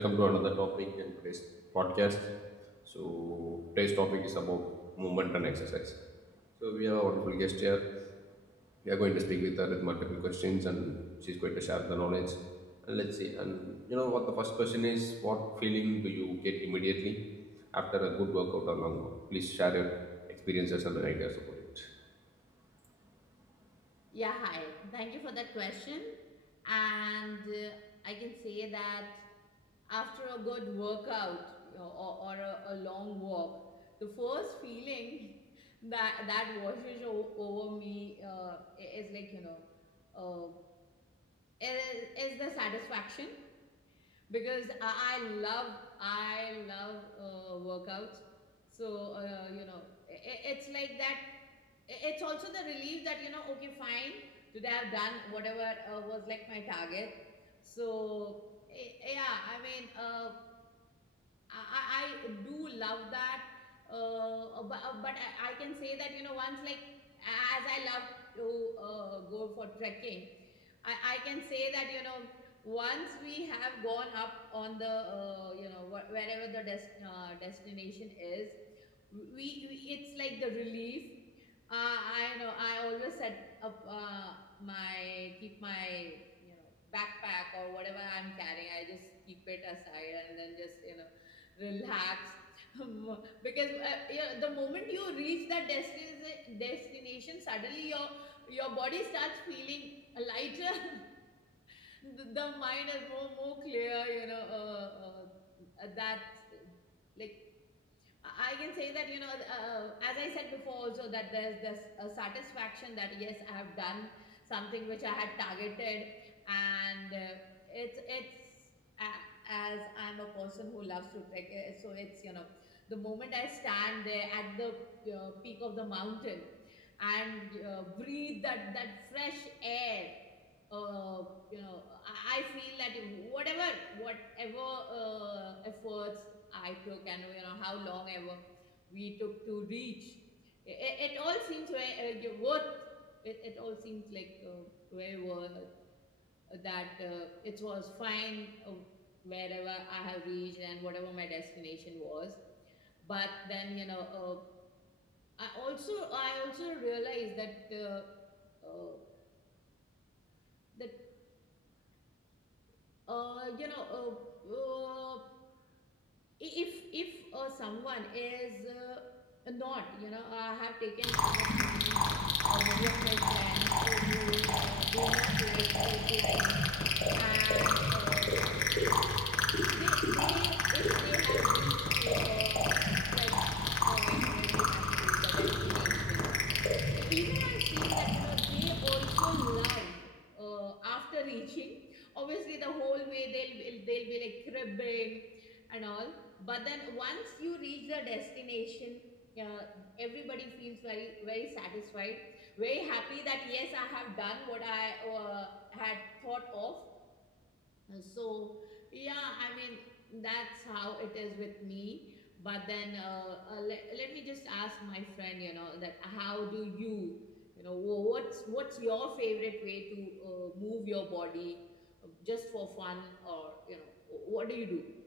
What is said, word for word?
Welcome to another topic in today's podcast. So today's topic is about movement and exercise. So we have a wonderful guest here. We are going to speak with her with multiple questions, and she's going to share the knowledge. And let's see. And you know what the first question is: what feeling do you get immediately after a good workout or long walk? Please share your experiences and ideas about it. Yeah, hi. Thank you for that question. And uh, I can say that after a good workout, you know, or, or a, a long walk, the first feeling that that washes o- over me uh, is like, you know, uh, is, is the satisfaction, because I, I love I love uh, workouts. So uh, you know, i it's like that. It's also the relief that, you know, okay, fine, today I've done whatever uh, was like my target. So eh, yeah, I mean, uh, I, I I do love that. Uh, but but I, I can say that, you know, once, like, as I love to uh, go for trekking, I, I can say that, you know, once we have gone up on the uh, you know, wh- wherever the des- uh, destination is, we, we it's like the relief. uh, I know I always set up uh, my keep my, you know, backpack or whatever I'm carrying. I just keep it aside and then just, you know, relax. Because uh, yeah, the moment you reach that destination destination, suddenly your your body starts feeling lighter. the, the mind is more more clear, you know. Uh, uh, that like I can say that, you know, uh, as I said before also, that there's this uh, satisfaction that yes, I have done something which I had targeted. And uh, it's it's a- as I'm a person who loves to trek, uh, so it's, you know, the moment I stand there at the uh, peak of the mountain and uh, breathe that that fresh air, uh, you know, I I feel that whatever whatever uh, efforts I took, and, you know, how long ever we took to reach, it, it all seems very uh, worth. It, it all seems like uh, very worth that uh, it was fine uh, wherever I have reached and whatever my destination was. But then, you know, uh, I also I also realized that uh, uh, that uh, you know, uh, uh, if if uh, someone is uh, not, you know, I have taken opportunity or many of my friends who uh, do not like uh, cooking, and uh, they, they if they have reached to uh, like point where they have to reach the destination, even I see that, you know, they also love uh, after reaching. Obviously, the whole way they'll be- they'll be like cribbing and all. But then once you reach the destination, uh, everybody feels very very satisfied, very happy that yes, I have done what I uh, had thought of. So yeah, I mean, that's how it is with me. But then uh, uh, let, let me just ask my friend, you know, that how do you, you know, wha- what's what's your favorite way to uh, move your body, uh, just for fun, or, you know, what do you do?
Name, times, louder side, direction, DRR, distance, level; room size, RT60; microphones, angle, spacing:
voice 1, 0.0-1.4 1.7-2.2 2.9-4.7 5.0-5.9 6.6-7.8 8.8-10.9 11.2-12.4 12.8-17.2 17.7-19.9 20.5-21.9, right 1 dB, 15° right, 2 dB, 0.7 m, -33 dB
voice 2, 24.1-26.2 26.6-29.2 29.9-33.6 34.0-39.6 40.1-40.6 41.6-43.4 44.3-48.2 48.8-51.3 51.9-54.3 54.5-57.2 57.7-58.4 58.7-60.4 61.5-66.9 67.2-70.3 70.5-72.3 72.6-81.1 81.4-89.0 89.3-101.0 101.7-105.3 105.6-106.7 107.2-107.4 108.2-118.3 119.0-130.2 130.7-136.2 136.5-138.5 138.9-140.2 140.7-142.8 143.2-145.7 146.5-148.8 149.2-152.4 152.8-154.4 155.4-158.1 158.6-159.0 160.7-161.0 163.1-165.3 166.4-169.1 169.5-178.4 179.7-183.4 183.9-199.0 199.4-206.8 207.9-209.8 210.1-217.2 217.6-221.6 222.0-224.8, left 3 dB, 25° left, 5 dB, 0.4 m, -40 dB
sound 1, 171.0-189.7, left 3 dB, 80° left, 1.0 m, -31 dB
13.5 x 7.5 x 2.5 m, 1.5 s
head